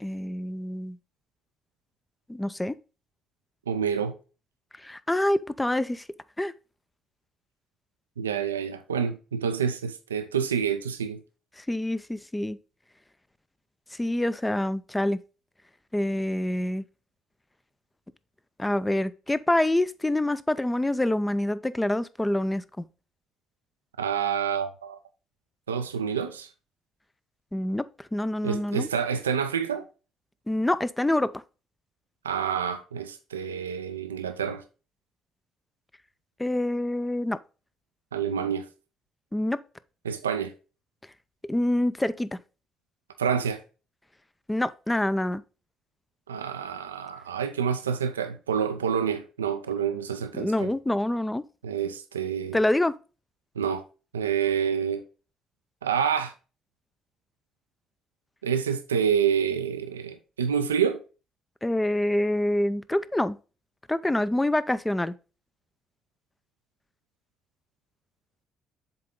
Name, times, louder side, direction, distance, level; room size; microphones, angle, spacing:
voice 1, 0.0-1.0 2.3-2.8 4.8-6.0 6.4-6.5 11.6-12.6 14.0-15.2 15.9-16.8 18.6-22.9 27.5-27.8 28.1-28.9 30.5-31.3 36.4-37.4 39.3-39.6 41.5-42.4 44.5-45.4 50.3-51.4 52.5-52.9 61.6-63.4 63.9-65.1, left 1 dB, 10° left, 0.5 m, -26 dB
voice 2, 3.7-4.1 8.2-11.2 24.0-25.0 25.7-26.5 28.4-29.8 32.2-34.6 38.1-38.7 40.0-40.5 43.2-43.6 46.3-50.7 51.6-52.6 53.6-53.8 54.1-55.0 55.8-56.3 58.4-61.0, right 7 dB, 85° right, 0.4 m, -28 dB
7.6 x 3.7 x 3.8 m
hypercardioid pair, 50°, 0 cm